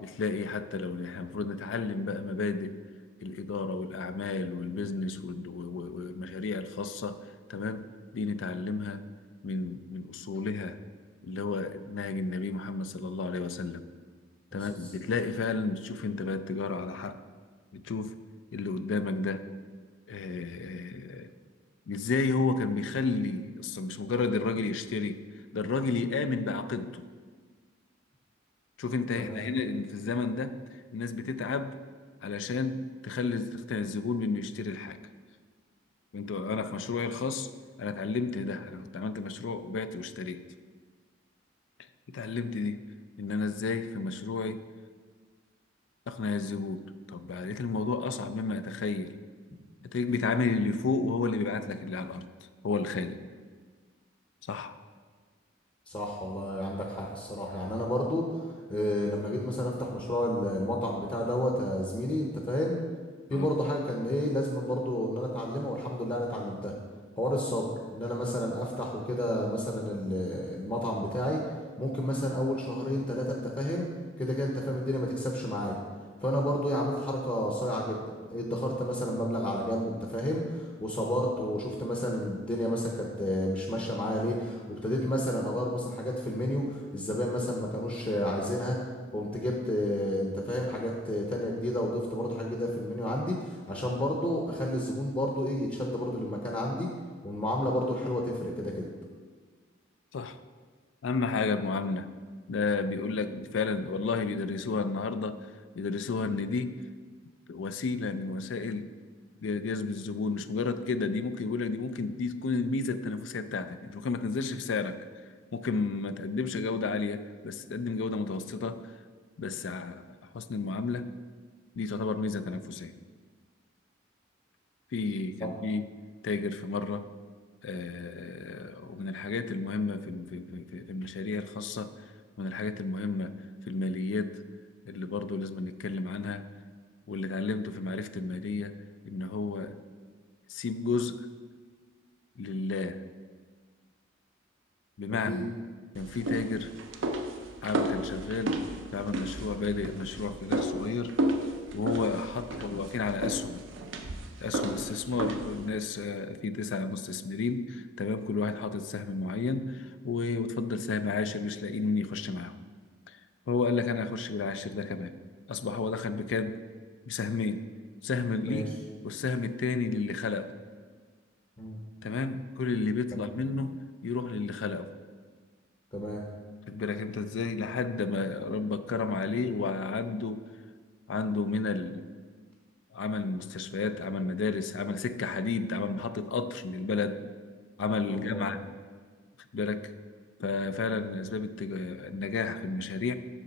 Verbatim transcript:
بتلاقي حتى لو احنا المفروض نتعلم بقى مبادئ الإدارة والأعمال والبزنس وال- و- و- والمشاريع الخاصة، تمام، دي نتعلمها من من أصولها اللي هو نهج النبي محمد صلى الله عليه وسلم. تمام، بتلاقي فعلا، بتشوف انت بقى التجارة على حق، بتشوف اللي قدامك ده آه، ازاي هو كان بيخلي أصلاً مش مجرد الراجل يشتري، ده الراجل يآمن بعقيدته. شوف انت، احنا هنا في الزمن ده الناس بتتعب علشان تخلي تقنع الزبون بانه يشتري الحاجة. وانت، انا في مشروعي الخاص انا اتعلمت ده، انا كنت عملت مشروع وبعت واشتريت، اتعلمت دي ان انا ازاي في مشروعي اقنع الزبون. طب بعد لقيت الموضوع اصعب مما اتخيل، هتلاقيك بيتعامل اللي فوق وهو اللي بيبعت لك اللي على الارض، هو الخالق. صح. صح والله عندك حق الصراحة. يعني أنا برضو آه، لما جيت مثلا أفتح مشروع المطعم بتاع دوت يا زميلي، أنت فاهم، في اه. برضو حاجة كان إيه لازم برضو إن أنا أتعلمها، والحمد لله أنا اتعلمتها. حوار الصبر، إن أنا مثلا أفتح وكده مثلا ال- المطعم بتاعي، ممكن مثلا أول شهرين ثلاثة أنت فاهم كده كده، أنت فاهم الدنيا ما تكسبش معايا. فأنا برضو إيه عملت حركة صايعة جدا، إيه ادخرت مثلا مبلغ على جنب أنت فاهم، وصبرت وشفت مثلا الدنيا مثلا كانت آه، مش ماشية معايا ليه، وابتديت مثلا اغير مثلا حاجات في المنيو، الزبائن مثلا ما كانوش عايزينها، وقمت جبت آه، انت فاهم حاجات تانية جديده، وضفت برضه حاجات جديده في المنيو عندي، عشان برضه اخلي الزبون برضه ايه يتشد برضه للمكان عندي، والمعامله برضه الحلوه تفرق كده كده. صح، أهم حاجة المعاملة. ده بيقول لك فعلا والله بيدرسوها النهاردة، بيدرسوها إن دي وسيلة من وسائل جذب الزبون. مش مجرد كده، دي ممكن يقول لك دي ممكن دي تكون الميزة التنافسية بتاعتك. أنت ممكن ما تنزلش في سعرك، ممكن ما تقدمش جودة عالية بس تقدم جودة متوسطة، بس ع- حسن المعاملة دي تعتبر ميزة تنافسية. في كان صح. في تاجر في مرة، آه، ومن الحاجات المهمة في في في في المشاريع الخاصة، ومن الحاجات المهمة في الماليات اللي برضه لازم نتكلم عنها، واللي اتعلمته في معرفة المالية، إن هو سيب جزء لله. بمعنى، اكيد. كان في تاجر عامل كان شغال بيعمل مشروع، بادئ المشروع كده صغير، وهو حط كانوا واقفين على أسهم، أسهم استثمار. الناس آه، في تسعة مستثمرين، تمام، كل واحد حاطط سهم معين، و- وتفضل سهم عاشر مش لاقيين مين يخش معاهم. فهو قال لك أنا هخش بالعاشر ده كمان. أصبح هو دخل بكام؟ بسهمين، سهم ليه ماشي. والسهم التاني للي خلقه. مم. تمام، كل اللي بيطلع تمام. منه يروح للي خلقه. تمام. خد بالك انت ازاي، لحد ما ربك كرم عليه وعنده عنده من ال... عمل مستشفيات، عمل مدارس، عمل سكة حديد، عمل محطة قطر للبلد، عمل الله. جامعة. خد بالك. ففعلا من أسباب التج... النجاح في المشاريع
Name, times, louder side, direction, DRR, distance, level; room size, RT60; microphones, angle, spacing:
voice 1, 0.0-2.8 3.2-7.9 8.1-9.0 9.4-10.8 11.2-13.8 14.5-17.2 17.7-18.1 18.5-19.4 20.1-21.3 21.9-25.2 25.5-27.1 28.8-30.6 30.9-31.8 32.2-35.0 36.1-37.5 37.8-40.4 42.1-42.8 43.2-44.6 46.1-49.2 49.8-52.3 52.6-53.2 54.5-54.7 63.3-63.5 100.1-100.4 101.0-102.1 102.5-105.4 105.7-106.8 107.5-108.9 109.4-115.1 115.5-118.9 119.4-120.1 120.3-121.1 121.8-122.9 124.9-125.9 126.2-127.1 127.6-131.9 132.4-134.4 134.8-136.4 137.1-138.8 139.0-139.8 140.5-141.3 142.4-143.0 145.0-145.5 145.9-146.7 147.6-148.6 148.9-151.1 151.7-153.6 154.4-162.6 163.1-163.2 163.5-165.1 165.5-166.6 167.1-167.7 168.0-168.6 169.0-170.5 172.0-174.9 176.7-180.4 181.1-182.1 182.9-187.3 187.8-188.7 189.5-189.9 190.4-193.2, left 4 dB, 75° left, 12 dB, 0.4 m, -32 dB
voice 2, 55.9-58.4 58.7-62.8 63.3-66.7 67.2-71.4 71.8-73.9 74.2-75.8 76.2-88.8 89.1-96.9 97.2-98.9 125.4-125.5 145.3-145.4 168.4-168.7 171.6-171.8 173.1-173.2 175.9-176.2 188.1-188.6, equal, 25° left, -1 dB, 0.7 m, -31 dB
sound 1, 145.9-155.7, right 1 dB, 85° right, 0.6 m, -33 dB
6.9 x 6.1 x 4.0 m, 1.5 s
head